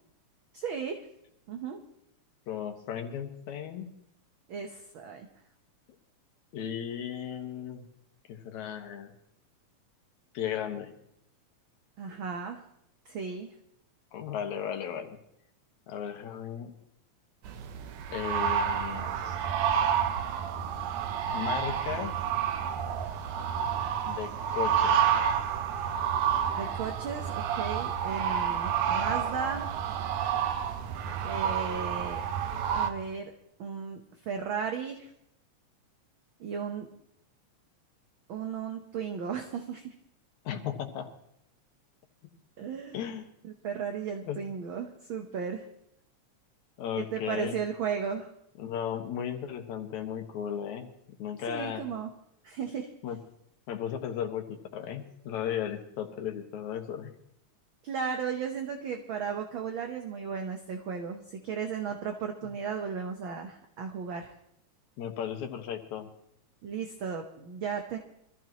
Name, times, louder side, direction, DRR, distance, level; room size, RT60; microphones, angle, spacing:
voice 1, 0.5-1.1 1.5-1.8 4.5-5.3 12.0-12.6 13.1-13.5 26.5-29.7 31.2-32.2 32.7-33.3 33.6-35.1 36.4-36.9 38.3-39.9 42.6-43.0 43.4-45.6 47.0-48.3 51.5-52.1 52.4-52.9 57.8-64.3 66.6-68.0, right 6 dB, 60° right, 4 dB, 1.4 m, -35 dB
voice 2, 2.5-3.9 6.5-7.8 8.3-9.1 10.3-10.9 14.1-15.2 15.9-16.7 18.1-19.2 21.3-22.3 24.0-25.0 40.4-41.1 42.9-43.3 44.3-44.4 46.8-47.6 48.6-50.9 51.2-51.8 53.0-53.2 53.7-57.1 65.0-66.1, left 9 dB, 75° left, 5 dB, 2.7 m, -35 dB
sound 1, 17.5-32.9, right 8 dB, 90° right, 2.4 m, -29 dB
24.5 x 14.5 x 3.0 m, 0.76 s
omnidirectional pair, 3.4 m